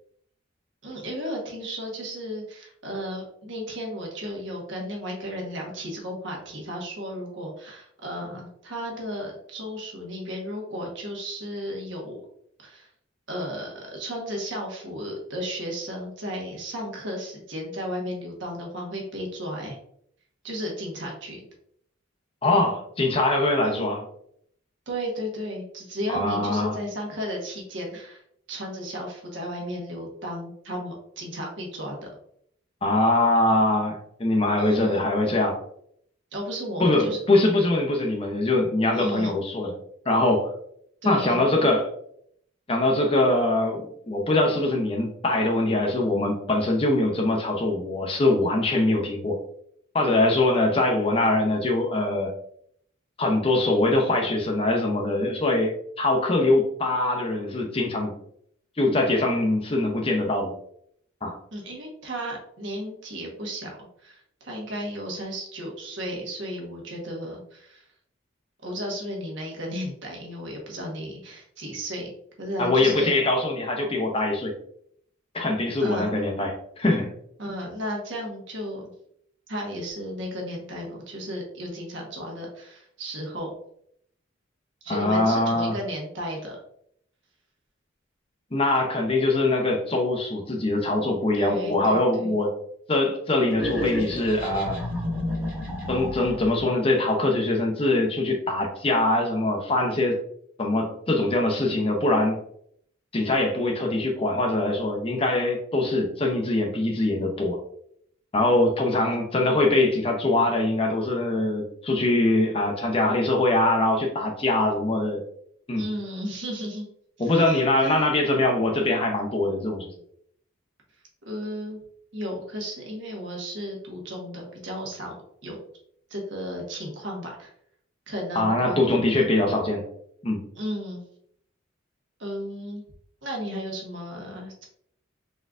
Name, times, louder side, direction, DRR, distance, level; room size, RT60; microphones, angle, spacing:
voice 1, 0.8-12.2 12.6-12.9 13.3-19.8 20.4-21.4 23.7-23.9 24.9-28.2 28.5-32.1 34.6-35.0 36.3-37.2 38.9-39.4 41.0-41.4 50.6-50.7 61.5-63.7 64.0-67.8 68.6-72.1 72.4-73.1 75.8-76.1 77.4-78.9 79.5-83.5 84.8-86.6 91.3-92.3 109.0-109.2 115.8-116.8 117.2-118.0 121.2-121.8 122.1-125.1 125.4-125.6 126.1-127.5 128.1-128.8 130.5-131.0 132.2-132.8 133.2-134.7, equal, 60° right, -1 dB, 1.2 m, -34 dB
voice 2, 22.4-24.0 26.1-26.8 32.8-35.6 36.8-39.7 40.1-40.5 41.0-41.9 42.7-49.3 49.9-52.3 53.2-58.2 58.8-60.5 61.2-61.4 72.6-74.5 75.3-77.1 84.9-85.7 88.5-92.5 92.9-94.8 95.9-100.2 100.6-102.4 103.1-107.6 108.3-115.2 115.7-115.9 117.2-119.9 128.3-129.8 130.2-130.4, left 2 dB, 25° left, 2 dB, 0.6 m, -23 dB
sound 1, 93.5-96.6, left 1 dB, 10° right, 1.2 m, -30 dB
4.2 x 3.7 x 2.4 m, 0.68 s
head